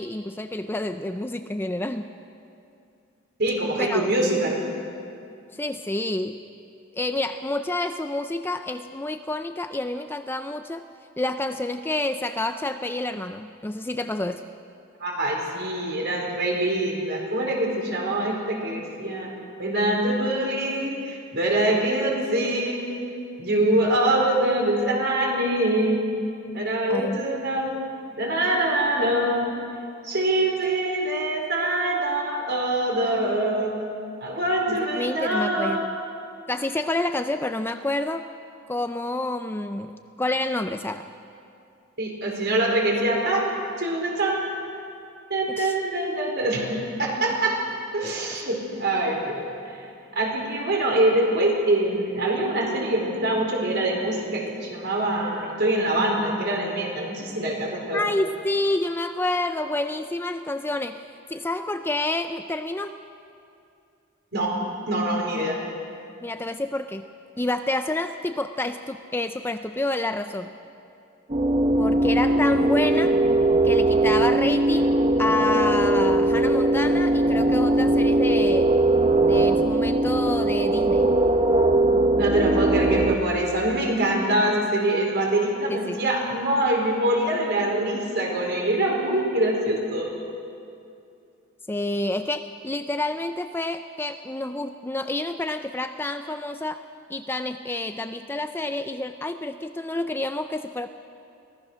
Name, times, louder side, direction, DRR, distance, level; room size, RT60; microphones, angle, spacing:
voice 1, 0.0-2.1 3.8-4.1 5.5-6.4 6.9-10.8 11.2-14.4 26.9-27.2 34.7-36.0 36.5-38.2 38.7-41.1 45.5-45.7 48.0-48.1 57.9-61.0 61.3-63.0 65.3-65.4 66.2-67.1 67.4-70.5 71.8-73.2 73.6-74.9 75.2-78.7 79.3-81.1 84.3-84.4 85.7-86.0 91.7-96.8 97.1-100.9, left 2 dB, 10° left, 8 dB, 0.5 m, -28 dB
voice 2, 3.4-4.6 15.0-19.3 19.6-22.9 23.4-26.1 26.5-27.8 28.2-29.5 30.0-33.7 34.2-35.9 42.0-43.4 43.8-44.4 45.3-47.6 47.9-58.1 64.3-64.5 64.9-65.6 81.6-90.1, right 1 dB, 55° right, -1 dB, 4.6 m, -24 dB
sound 1, 71.3-83.2, right 2 dB, 30° right, 0.9 m, -20 dB
24.0 x 17.5 x 6.3 m, 2.6 s
head